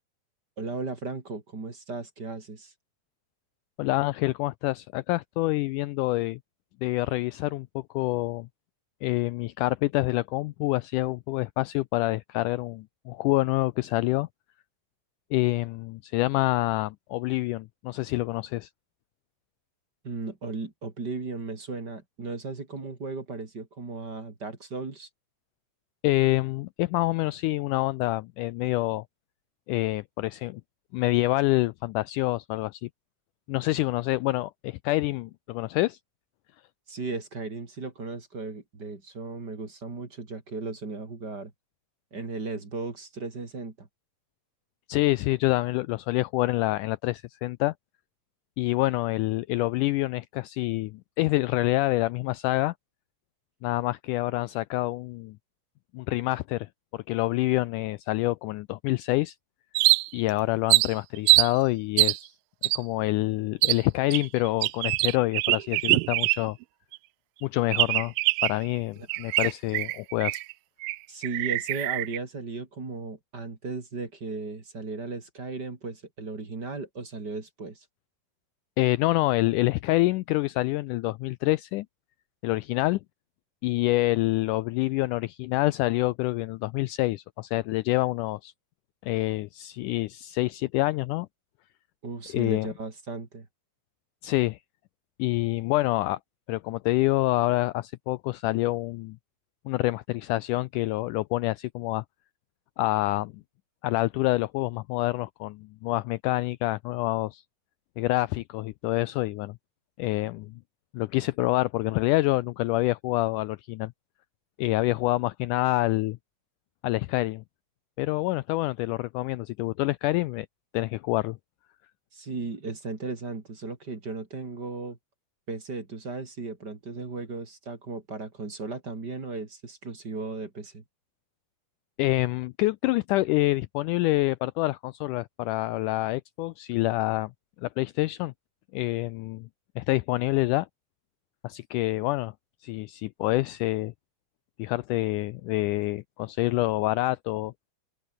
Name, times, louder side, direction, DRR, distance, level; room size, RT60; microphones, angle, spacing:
voice 1, 0.6-2.7 20.0-25.1 36.9-41.5 42.1-43.9 71.1-77.9 92.0-93.5 122.1-125.0 125.5-130.8, right 3 dB, 30° right, 3.7 m, -36 dB
voice 2, 3.8-6.4 6.8-8.5 9.0-14.3 15.3-18.7 26.0-29.0 29.7-30.6 30.9-32.9 33.5-36.0 44.9-47.7 48.6-52.7 53.6-55.4 55.9-59.4 60.1-62.3 62.7-66.6 67.4-68.1 68.4-70.4 78.8-81.9 82.4-83.0 83.6-88.5 89.0-91.3 92.3-92.7 94.2-94.6 95.2-96.2 96.5-99.2 99.7-102.0 102.8-103.3 103.8-107.4 108.0-109.6 110.0-110.5 110.9-113.9 114.6-116.2 116.8-117.4 118.0-120.5 120.7-121.4 132.0-137.3 137.6-138.3 138.7-139.5 139.8-140.7 141.4-142.3 142.6-143.9 144.6-147.5, left 19 dB, 80° left, 1.9 m, -27 dB
sound 1, 59.7-60.3 60.7-61.5 62.0-62.2 62.6-62.8 63.6-63.8 64.1-66.6 66.9-67.0 67.7-68.6 69.1-70.5 70.8-71.0 71.2-72.2, right 21 dB, 85° right, 2.3 m, -23 dB
open air
omnidirectional pair, 4.0 m